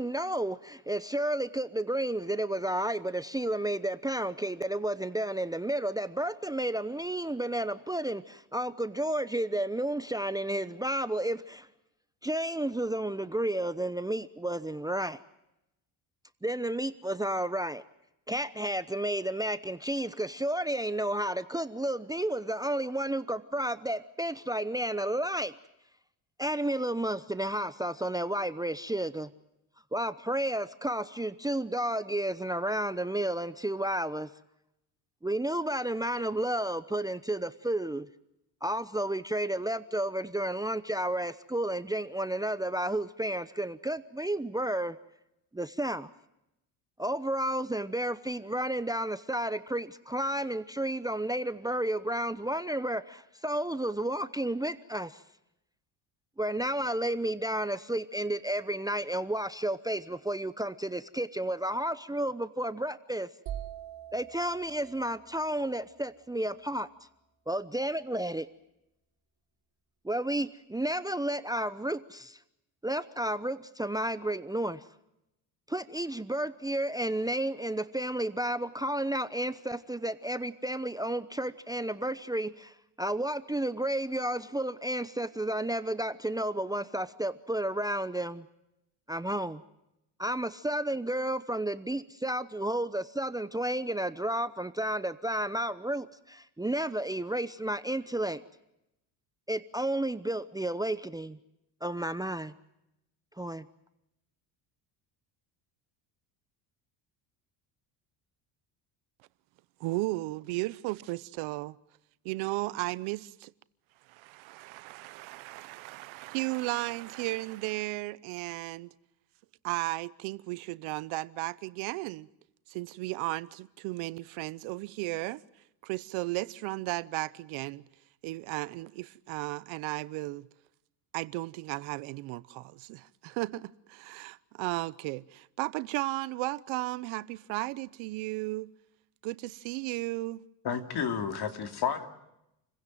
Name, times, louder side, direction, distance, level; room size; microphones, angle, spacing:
voice 1, 0.0-11.7 12.2-15.2 16.4-17.8 18.3-25.5 26.4-29.3 29.9-34.3 35.2-38.1 38.6-45.0 45.5-46.1 47.0-55.2 56.4-63.3 64.1-66.9 67.5-68.5 70.0-72.4 72.8-74.8 75.7-88.5 89.1-89.6 90.2-98.4 99.5-101.4 101.8-102.5 103.4-103.6, right 1 dB, 10° right, 0.8 m, -32 dB
sound 1, 63.5-67.2, right 11 dB, 65° right, 3.2 m, -45 dB
voice 2, 109.8-111.8 112.2-113.5 114.1-118.9 119.6-122.3 122.7-125.4 125.8-127.8 128.2-130.5 131.1-138.7 139.2-140.5, right 21 dB, 80° right, 0.9 m, -35 dB
voice 3, 140.6-142.1, left 7 dB, 55° left, 2.8 m, -31 dB
28.5 x 16.0 x 9.3 m
supercardioid pair, 90°, 47 cm